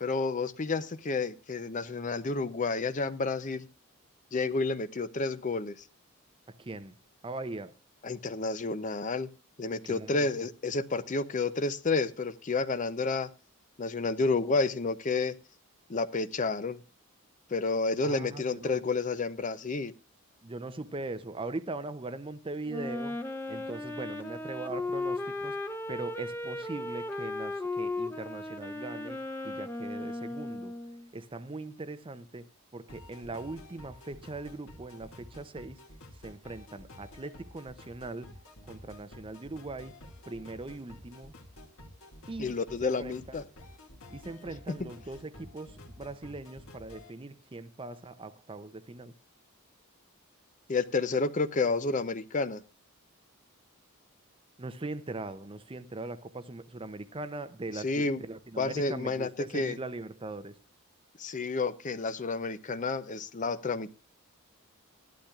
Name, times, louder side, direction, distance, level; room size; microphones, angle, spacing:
voice 1, 0.0-3.7 4.3-5.7 8.0-9.3 9.6-13.3 13.8-15.3 15.9-16.8 17.5-19.9 42.4-43.4 44.8-44.9 50.7-52.6 57.8-58.2 58.6-59.8 61.2-63.9, left 3 dB, 35° left, 0.6 m, -30 dB
voice 2, 6.5-7.0 7.2-7.7 9.7-10.5 18.0-18.8 20.4-23.2 23.5-25.6 25.9-29.2 29.4-30.7 31.1-32.5 32.7-35.8 36.2-38.3 38.6-40.0 40.3-41.3 42.3-43.4 44.1-49.1 54.6-60.6, right 2 dB, 25° right, 0.6 m, -40 dB
Wind instrument woodwind instrument, 22.7-31.1, left 2 dB, 10° left, 1.0 m, -36 dB
sound 1, 32.9-47.1, left 1 dB, 65° left, 2.1 m, -50 dB
16.0 x 11.5 x 2.4 m
head